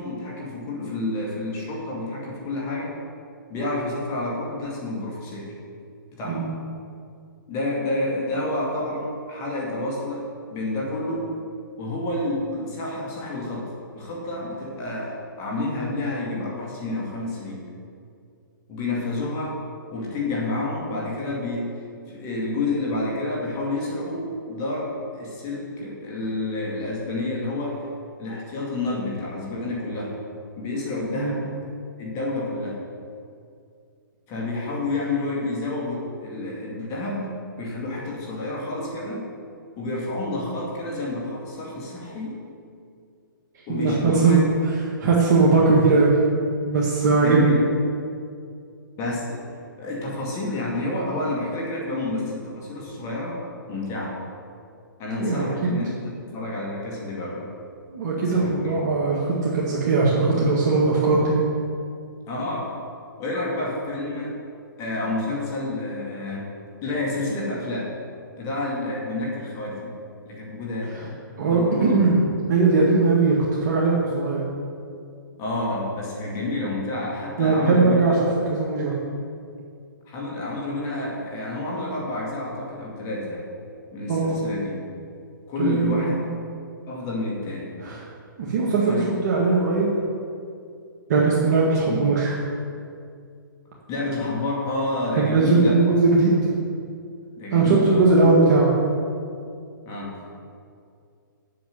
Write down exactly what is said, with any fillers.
بيتحكم في كل في ال- في الشرطه، وبيتحكم في كل حاجه. بيعرف يسيطر على كل ده، اسمه البروفيسور بتاعهم. مم. ده ده ده هو يعتبر حلقه الوصل بين ده كله. وهو ال- صاحب صاحب الخطه. الخطه بتبقى عاملينها قبلها يجيب اربع سنين او خمس سنين، وبينفذوها وبتنجح معاهم. وبعد كده بي... في الجزء اللي بعد كده بيحاولوا يسرقوا دار السلك ال- الاسبانيه، اللي هو الاحتياط النقدي بتاع اسبانيا كلها. بيسرقوا الذهب الدوله كلها. فبيحاولوا يعملوا يزودوا ال- الذهب، ويخلوه حتت صغيره خالص كده، وبيرفعوهم ضغطات كده زي ضغطات الصرف الصحي، لا، حاسس وبيشيلوها. حاسس الموضوع كبير قوي، بس عاجبني. جميل. بس التفاصيل يعني، هو هو انا بحكي لك كده في العموم، بس التفاصيل الصغيره ممتعه. انا ايوه انصحك ان اكيد. انت تتفرج على كاسا دي بابل. واكيد الموضوع الخطه كانت ذكيه عشان خاطر يوصلوا الافكار دي. اه. وايه رايك بقى في فيلم آه، او مسلسل آه، لا، هي سلسله افلام بتاع ال- مملكه الخواتم اللي كانت موجوده هو برضه. هي دي قديمه قوي، كنت بتفرج عليها وانا صغير. اه بس كانت جميله وممتعه، حتى انا بحب عملوا ارجع منها اشوفها كذا مره. عمل عملوا منها يعني، هم عملوا اربع اجزاء اعتقد او ثلاثه من اه. السلسله دي. كل في واحد افضل من التاني. في مسلسل لسه اتفرجت عليه قريب، كان اسمه لعبة الحبار. لعبه الحبار، اه ده كان نازل جميل ده. منه جزء جديد. ده انا ما شفتش جميل الجزء اه. الاول بتاعه. اه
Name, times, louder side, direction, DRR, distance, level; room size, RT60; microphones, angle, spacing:
voice 1, 0.0-3.0 3.5-5.6 6.2-6.4 7.5-11.4 11.8-17.6 18.7-19.6 19.9-21.8 22.1-27.9 28.2-30.2 30.6-31.5 32.0-32.8 34.3-37.3 37.6-39.3 39.8-42.5 43.7-44.4 47.2-47.7 49.0-49.4 49.8-53.4 53.7-54.2 55.0-57.5 58.2-58.8 62.3-62.8 63.2-64.4 64.8-66.6 66.8-68.0 68.4-69.9 70.2-71.0 71.4-72.1 75.4-78.0 80.1-83.5 83.9-84.8 85.5-86.3 86.9-87.8 88.9-89.1 91.7-92.1 93.9-95.8 97.3-98.0 99.9-100.4, left 2 dB, 25° left, -4 dB, 2.3 m, -29 dB
voice 2, 6.2-6.6 31.1-31.3 43.7-46.2 46.7-47.5 55.2-55.8 57.9-61.4 70.9-71.1 71.4-72.2 72.5-74.4 77.4-78.2 78.5-78.9 84.1-84.4 85.6-86.3 87.8-88.0 88.4-89.9 91.1-92.3 95.1-96.3 97.5-98.7, right 3 dB, 50° right, -5 dB, 1.9 m, -20 dB
7.6 x 6.9 x 8.0 m, 2.4 s
hypercardioid pair, 145°, 12 cm